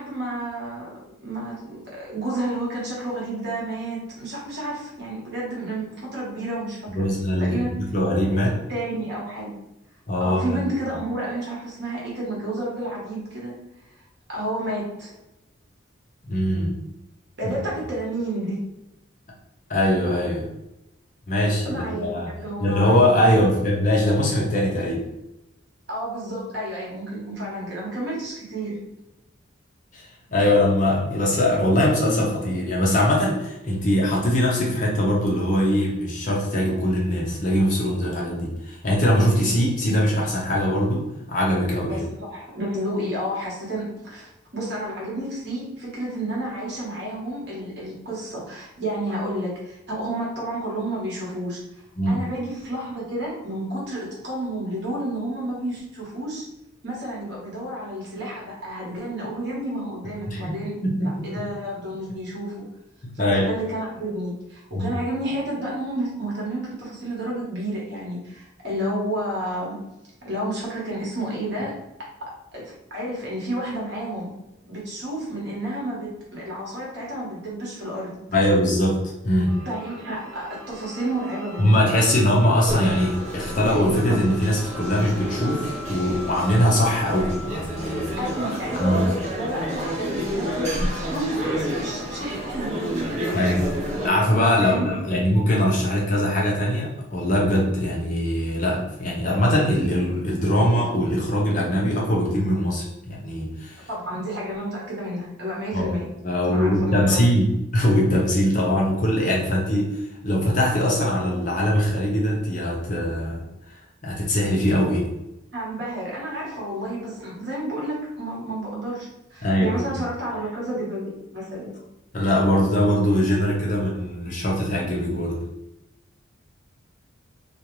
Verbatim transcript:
ما ما جوزها اللي هو كان شكله غريب ده مات، مش ع- مش عارفة يعني بجد من فترة كبيرة ومش فاكرة. جوزها اللي كان تقريبا شكله قريب مات. تاني أو حاجة. اه في اه. بنت كده أمورة قوي مش عارفة اسمها ايه، كانت متجوزة راجل عجيب كده. هو مات. امم. اللي هي بتاعت التنانين دي. ايوه ايوه. ماشي ما ده. علينا بجد ده اللي هو هو ايوه ف- ماشي، ده الموسم التاني تقريبا. اه بالظبط، ايوه ايوه ممكن يكون فعلا كده، ما كملتش كتير. ايوه لما بس والله مسلسل خطير يعني. بس عامة انت حطيتي نفسك في حتة برضو اللي هو ايه، مش شرط تعجب كل الناس، لا جيم اوف ثرونز والحاجات دي. يعني انت لما شفتي سي سي ده مش احسن حاجة برضو، عجبك قوي بس يعني. صح من ذوقي، اه حسيت ان، بص انا اللي عاجبني في سي فكره ان انا عايشه معاهم ال القصه. يعني هقول لك، هم طبعا كلهم ما بيشوفوش. انا امم. باجي في لحظه كده من كتر اتقانهم لدور ان هم ما بيشوفوش، مثلا يبقى بيدور على السلاح ابقى هتجن اقول له يا ابني ما هو قدامك، وبعدين لا ايه ده، لا دول مش بيشوفوا. فده ده ايوه. اللي كان عاجبني. وكان مم. عاجبني حته بقى ان هم مهتمين بالتفاصيل لدرجه كبيره يعني. اللي هو اللي هو مش فاكره كان اسمه ايه ده، عارف ان في واحده معاهم بتشوف من انها ما بت... العصايه بتاعتها ما بتدبش في الارض. ايوه بالظبط. امم. فاهم، لا التفاصيل مرعبه هما بالنسبه لي. تحسي ان هما اصلا يعني اختلقوا فكره ان في ناس كلها مش بتشوف و- وعاملينها صح قوي. قوي عايزه اقول لك ده بقى اللي عجبني، ان انا ما ما حسيتش بشيء فضول. ايوه. عارفه بقى لو فاهم. يعني ممكن ارشح لك كذا حاجه تانية والله بجد يعني. لا يعني عامه ال- ال- الدراما والاخراج الاجنبي اقوى بكتير من المصري يعني. طبعا دي حاجه انا متاكده منها بقى اه. مية في المية. آه، انا عارفه الموضوع ده. والتمثيل والتمثيل طبعا وكل يعني. فانت لو فتحتي اصلا على العالم الخارجي ده انت هت هتتسحلي فيه قوي. هنبهر انا عارفه والله، بس زي ما بقول لك ما, ما بقدرش. يعني ايوه. مثلا اتفرجت على لا كازا دي بابل مثلا. لا برضو ده برضو جنرال كده من مش شرط تعجبك برضو.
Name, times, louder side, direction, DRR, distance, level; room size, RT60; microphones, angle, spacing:
voice 1, 0.0-7.7 8.3-8.4 8.7-9.5 10.2-13.5 13.8-13.9 14.3-15.1 17.4-18.6 21.6-23.4 25.9-28.8 41.9-56.5 56.8-60.8 61.0-62.6 63.1-69.8 70.2-71.7 72.0-74.3 74.7-78.2 79.6-82.0 88.2-93.4 94.6-95.2 103.9-106.1 106.4-107.3 115.5-121.7, right 1 dB, 55° right, -4 dB, 1.1 m, -31 dB
voice 2, 6.9-8.6 10.1-10.6 16.3-16.8 17.4-17.5 19.7-20.5 21.3-22.3 22.6-25.0 29.9-42.0 52.0-52.2 60.3-60.5 60.8-61.1 63.2-63.5 64.7-64.9 78.3-79.0 79.2-79.6 81.6-88.1 88.7-89.1 93.3-93.7 94.0-103.9 105.7-106.0 106.2-113.4 113.7-115.1 119.4-120.0 122.1-125.4, equal, 40° left, -2 dB, 0.6 m, -22 dB
sound 1, 79.5-95.1, left 2 dB, 5° right, 0.8 m, -42 dB
sound 2, 82.7-94.1, equal, 35° right, 0.7 m, -30 dB
2.4 x 2.3 x 3.0 m, 0.91 s
head